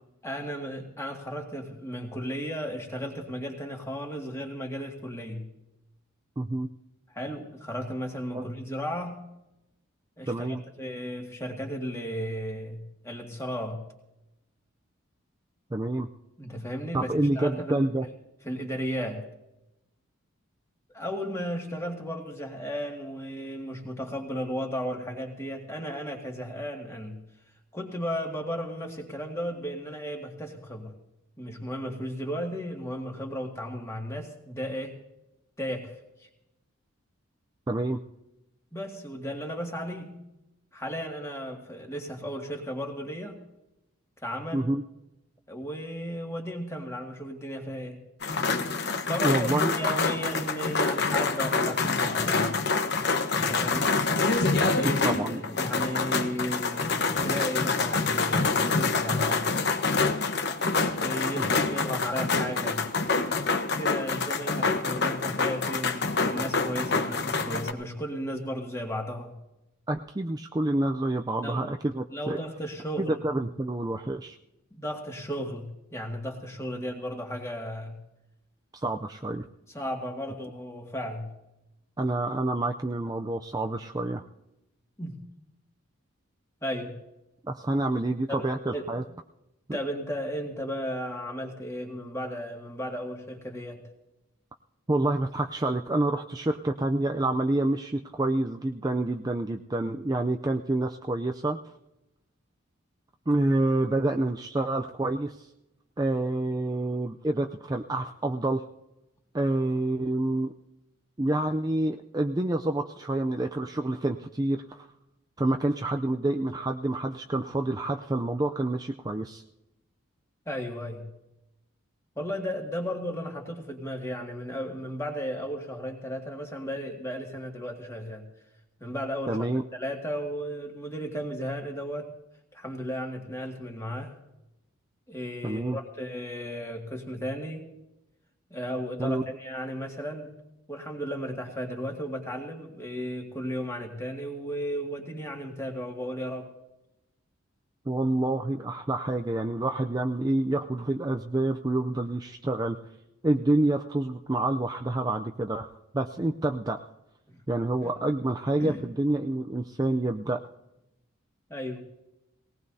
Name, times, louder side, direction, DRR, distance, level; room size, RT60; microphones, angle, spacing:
voice 1, 0.2-5.4 7.1-9.3 10.2-13.8 16.4-18.1 18.4-19.2 20.9-27.2 27.7-30.9 31.4-35.0 35.6-35.9 36.2-36.3 38.7-40.2 40.7-43.4 44.2-44.6 45.5-48.0 49.1-52.6 53.4-54.1 54.7-59.5 60.9-62.8 63.7-69.3 71.4-71.7 72.1-73.2 74.7-78.0 79.7-81.3 85.0-85.2 86.6-87.0 88.3-89.1 89.7-93.8 120.5-121.1 122.2-128.3 128.8-129.5 129.7-132.1 132.5-134.1 135.1-137.6 138.5-140.3 140.7-146.5 157.3-157.4 157.8-157.9 158.6-158.8 161.5-161.8, equal, 15° left, 1 dB, 2.0 m, -35 dB
voice 2, 6.4-6.7 8.3-8.5 10.3-10.6 15.7-16.1 16.9-18.0 37.7-38.0 44.5-44.8 49.2-49.8 54.6-54.8 55.0-55.4 61.3-61.5 69.9-72.4 73.0-74.4 78.7-79.4 82.0-84.3 87.5-89.0 89.7-89.8 94.9-101.6 103.3-105.5 106.0-108.6 109.3-110.5 111.2-114.9 115.4-119.4 129.3-129.6 135.4-135.8 139.0-139.2 147.9-152.8 153.2-156.8 157.5-160.4, right 2 dB, 20° right, 4 dB, 0.4 m, -28 dB
sound 1, 48.2-67.7, left 4 dB, 50° left, 1.0 m, -26 dB
19.5 x 18.5 x 2.7 m, 0.91 s
head